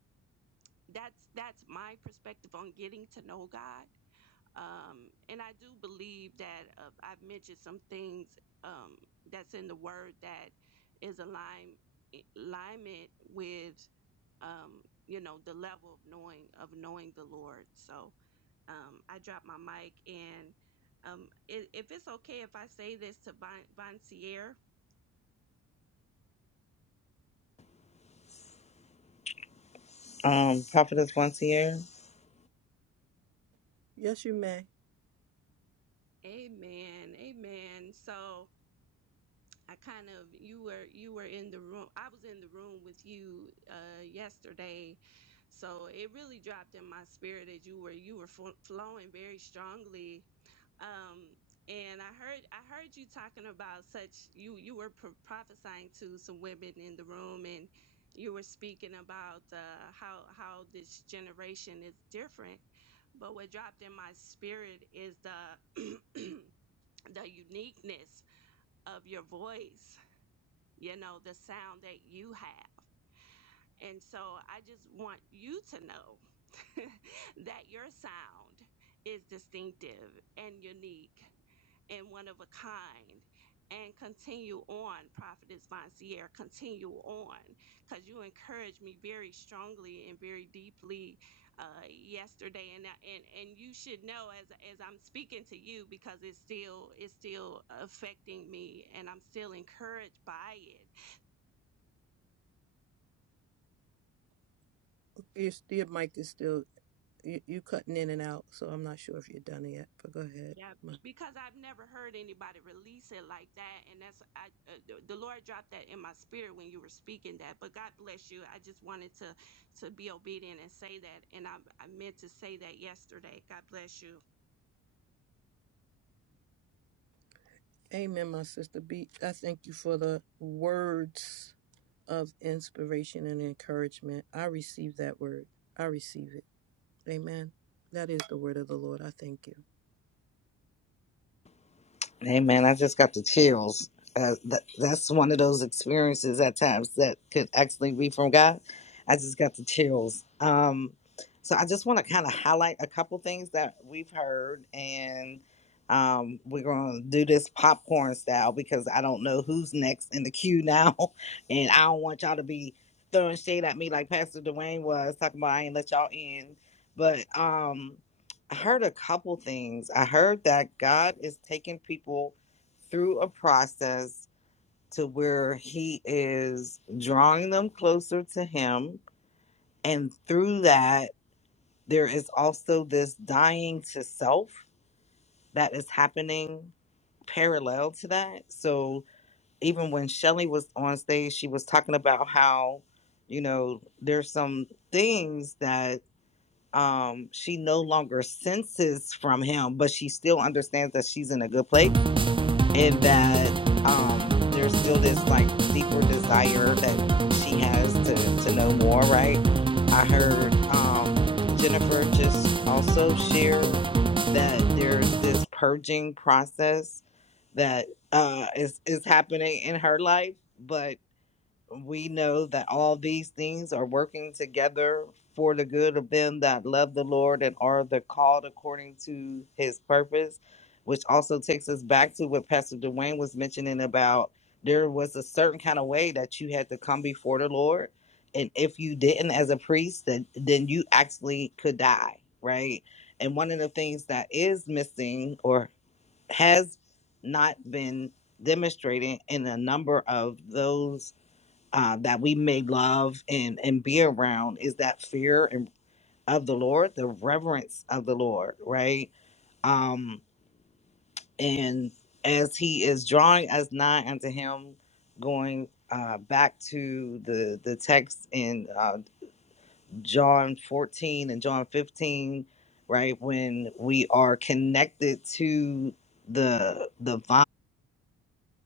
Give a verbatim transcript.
that's that's my perspective on getting to know God. Um, and I do believe that uh, I've mentioned some things um, that's in the Word that is aligned alignment with um, you know, the level of knowing of knowing the Lord. So um, I dropped my mic, and um, if, if it's okay if I say this to Von, Vonsier. Um, Prophetess Vonsier. Yes, you may. Amen. Amen. So I kind of, you were, you were in the room. I was in the room with you uh, yesterday. So it really dropped in my spirit that you were, you were fl- flowing very strongly. Um, and I heard, I heard you talking about such, you, you were pro- prophesying to some women in the room, and you were speaking about uh, how, how this generation is different. But what dropped in my spirit is the the uniqueness of your voice, you know, the sound that you have. And so I just want you to know that your sound is distinctive and unique and one of a kind. And continue on, Prophetess Vonsier, continue on, because you encouraged me very strongly and very deeply uh, yesterday, and and and you should know as as I'm speaking to you, because it's still it's still affecting me, and I'm still encouraged by it. Your, your mic is still you, you cutting in and out, so I'm not sure if you're done yet. But go ahead. Yeah, because I've never heard anybody release it like that, and that's I, uh, the, the Lord dropped that in my spirit when you were speaking that. But God bless you. I just wanted to to be obedient and say that, and I I meant to say that yesterday. God bless you. Amen, my sister B. I thank you for the words of inspiration and encouragement. I receive that word. I receive it. Amen. That is the word of the Lord. I thank you. Amen. I just got the chills. Uh, that, that's one of those experiences at times that could actually be from God. I just got the chills. Um, so I just want to kind of highlight a couple things that we've heard, and um, we're going to do this popcorn style because I don't know who's next in the queue now, and I don't want y'all to be throwing shade at me like Pastor Dwayne was talking about. I ain't let y'all in, but um, I heard a couple things. I heard that God is taking people through a process to where he is drawing them closer to him. And through that, there is also this dying to self that is happening parallel to that. So even when Shelley was on stage, she was talking about how, you know, there's some things that um, she no longer senses from him, but she still understands that she's in a good place, and that um, there's still this like deeper desire that she has to, to know more, right? I heard um, Jennifer just also share that there's this purging process that uh, is, is happening in her life, but we know that all these things are working together for the good of them that love the Lord and are the called according to his purpose, which also takes us back to what Pastor Dwayne was mentioning about there was a certain kind of way that you had to come before the Lord. And if you didn't as a priest, then, then you actually could die, right? And one of the things that is missing or has not been demonstrated in a number of those Uh, that we may love and, and be around is that fear and, of the Lord, the reverence of the Lord, right? Um, and as he is drawing us nigh unto him, going uh, back to the, the text in uh, John fourteen and John fifteen, right? When we are connected to the the vine,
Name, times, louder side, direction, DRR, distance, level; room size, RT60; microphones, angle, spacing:
voice 1, 0.9-8.4 8.6-9.0 9.3-11.8 12.1-13.9 14.4-14.8 15.1-18.1 18.7-20.5 21.0-24.6 36.2-38.5 39.7-51.4 51.7-66.5 67.0-70.2 70.8-72.7 73.1-101.2 110.5-124.2, right 9 dB, 60° right, 3.0 m, -48 dB
voice 2, 30.2-31.9 142.2-143.9 144.1-150.9 151.4-155.4 155.9-162.7 163.1-166.5 167.0-168.0 168.5-172.3 172.9-174.1 174.9-179.0 179.8-181.1 181.9-184.6 185.5-186.7 187.3-189.0 189.6-192.8 193.3-194.7 194.9-196.0 196.7-201.9 202.7-203.5 203.8-209.6 209.9-213.8 214.3-216.9 217.5-220.3 220.6-221.0 221.7-225.1 225.4-230.3 230.9-234.3 234.6-237.9 238.3-242.1 242.4-245.7 246.3-246.7 247.2-248.1 248.4-251.1 251.7-255.7 256.3-259.1 259.6-260.2 261.4-261.9 262.2-264.7 265.2-269.0 269.9-272.4 272.9-275.9 276.3-277.4, left 4 dB, 20° left, 1.0 m, -26 dB
voice 3, 34.0-34.7 105.2-106.6 107.2-110.5 110.8-111.0 127.9-131.5 132.1-135.5 135.8-136.4 137.1-137.5 137.9-139.5, right 16 dB, 90° right, 2.3 m, -36 dB
sound 1, 201.7-215.4, right 4 dB, 15° right, 0.7 m, -24 dB
open air
cardioid pair, 90°, 30 cm